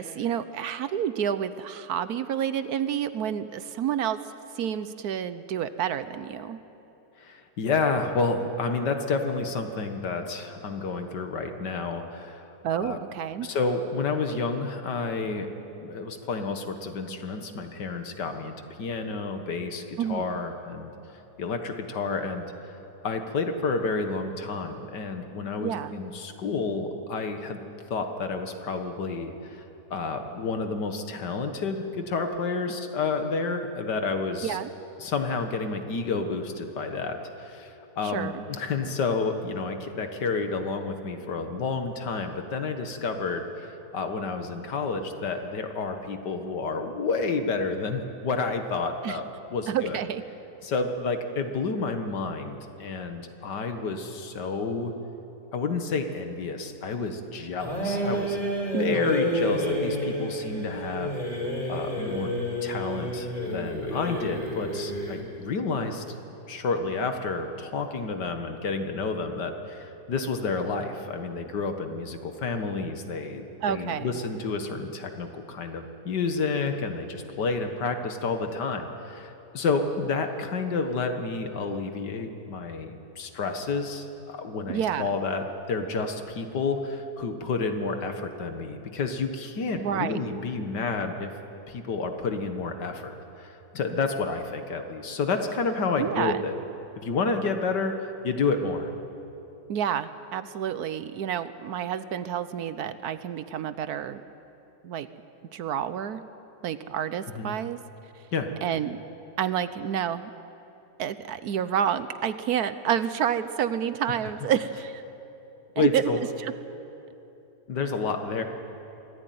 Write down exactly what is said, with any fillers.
You know, how do you deal with hobby related envy when someone else seems to do it better than you? Yeah, well, I mean, that's definitely something that I'm going through right now. Uh, Oh, okay. so when I was young, I I was playing all sorts of instruments. My parents got me into piano, bass, Mhm. guitar, and the electric guitar, and I played it for a very long time. And when I was Yeah. in school, I had thought that I was probably uh, one of the most talented guitar players uh, there, that I was Yeah. somehow getting my ego boosted by that. Um, Sure. and so, you know, I, ca- that carried along with me for a long time. But then I discovered uh, when I was in college that there are people who are way better than what I thought uh, was good. Okay. So, like, it blew my mind, and I was so, I wouldn't say envious, I was jealous. I was Mhm. very jealous that these people seemed to have uh, more talent than I did. But I realized shortly after talking to them and getting to know them that this was their life. I mean, they grew up in musical families. They they Okay. listened to a certain technical kind of music, and they just played and practiced all the time. So that kind of let me alleviate my stresses uh, when I Yeah. saw that they're just people who put in more effort than me, because you can't Right. really be mad if people are putting in more effort. To, that's what I think, at least. So that's kind of how I deal with Yeah. it. If you want to get better, you do it more. Yeah, absolutely. You know, my husband tells me that I can become a better, like, drawer, like, Mhm. artist-wise, Yeah. and I'm like, "No, eh, uh, you're wrong. I can't. I've tried so many times." And Wait, it's so just there's a lot there.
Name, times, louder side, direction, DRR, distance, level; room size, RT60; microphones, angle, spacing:
voice 1, 0.0-4.2 4.6-6.6 12.6-13.5 20.0-20.4 25.6-26.0 34.4-34.7 38.0-38.4 49.0-49.2 49.7-50.2 58.7-59.2 73.6-74.2 84.7-85.2 89.7-90.2 96.0-96.4 99.7-104.2 104.8-105.1 105.5-106.2 106.6-107.8 108.6-109.0 109.4-110.3 111.0-115.0 115.8-116.5, right 9 dB, 70° right, 13 dB, 1.1 m, -29 dB
voice 2, 7.2-13.0 13.4-15.5 15.8-20.9 21.4-22.4 23.0-27.6 27.9-29.6 29.9-34.6 35.0-49.2 49.5-50.0 50.6-54.9 55.5-58.4 58.8-61.1 61.7-62.3 62.6-66.0 66.5-91.3 91.7-96.5 97.0-98.9 107.4-107.6 108.3-108.5 115.8-116.2 117.7-118.4, left 4 dB, 75° left, 6 dB, 2.1 m, -30 dB
sound 1, 57.6-65.3, equal, 30° left, 4.4 m, -30 dB
24.0 x 14.5 x 9.3 m, 3.0 s
omnidirectional pair, 1.8 m